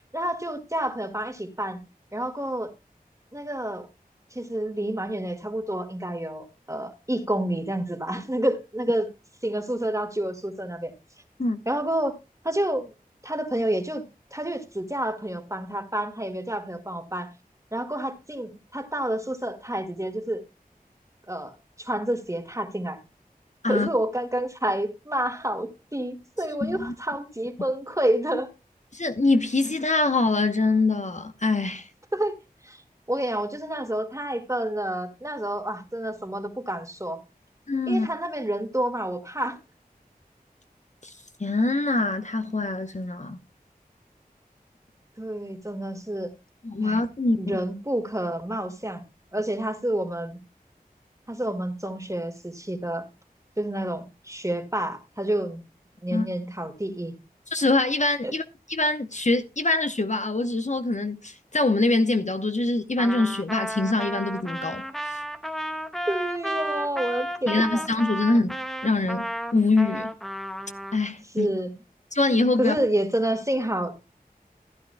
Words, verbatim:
然后就叫朋友帮一起搬，然后过后那个其实离蛮远的，差不多应该有呃一公里这样子吧，那个那个新的宿舍到旧的宿舍那边，嗯，然后过后他就他的朋友也就他就只叫他朋友帮他搬，他也没有叫他朋友帮我搬，然后过后他进他到了宿舍，他也直接就是呃穿着鞋踏进来。可是我刚刚才骂好低，所以我又超级崩溃的。是你脾气太好了，真的，哎，我跟你讲，我就是那时候太笨了，那时候啊，真的什么都不敢说，因为嗯，他那边人多嘛，我怕。天呐，太坏了，真的，对，真的是，我要哎，是你了，人不可貌相，而且他是我们，他是我们中学时期的，就是那种学霸，他就年嗯。年考第一。说实话，一般一般一般学一般的学霸啊，我只是说可能在我们那边见比较多，就是一般这种学霸情商一般都不怎么高，对呀，我的你跟他们天呐，相处真的很让人无语。哎，没，是，希望你以后不要。可是也真的幸好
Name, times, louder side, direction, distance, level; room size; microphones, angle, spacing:
voice 1, 0.1-1.8 2.1-2.7 3.3-3.9 4.3-9.1 9.4-10.9 11.7-12.2 12.4-12.9 13.2-14.0 14.3-17.3 17.7-20.4 21.3-23.0 23.7-28.5 32.1-32.3 32.6-32.8 33.1-37.2 37.9-39.6 45.2-46.3 46.8-47.0 47.4-49.0 49.3-50.4 51.3-53.1 53.6-55.6 56.0-57.1 66.1-67.9 71.3-71.7 72.6-73.9, right 1 dB, 20° right, 1.9 m, -29 dB
voice 2, 26.6-26.9 28.9-31.9 37.7-38.1 41.0-41.1 41.4-43.4 46.6-47.6 56.1-56.2 57.5-58.4 58.7-65.2 67.5-68.6 68.8-70.1 70.9-71.5 72.1-72.8, left 2 dB, 50° left, 0.9 m, -24 dB
Trumpet, 63.0-71.0, equal, ahead, 1.0 m, -32 dB
15.0 x 10.5 x 2.2 m
wide cardioid pair, 45°, 16 cm